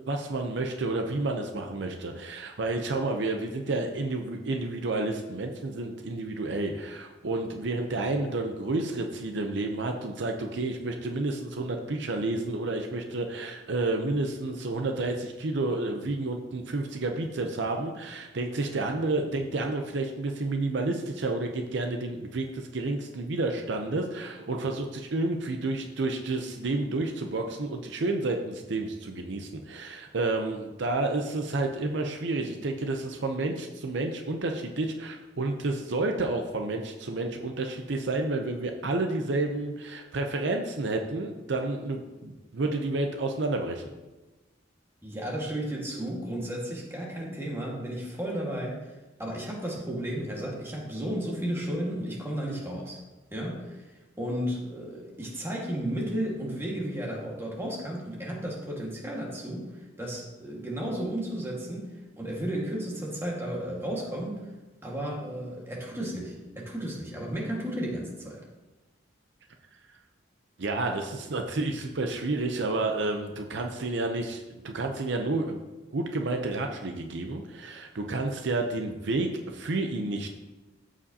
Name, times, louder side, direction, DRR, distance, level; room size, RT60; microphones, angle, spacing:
voice 1, 0.1-43.8 70.6-75.6 75.9-80.3, right 2 dB, 65° right, 3 dB, 0.6 m, -30 dB
voice 2, 45.0-53.0 53.3-61.9 62.2-64.4 64.8-68.4, right 1 dB, 15° right, -3 dB, 1.6 m, -33 dB
13.5 x 5.1 x 2.8 m, 1.1 s
head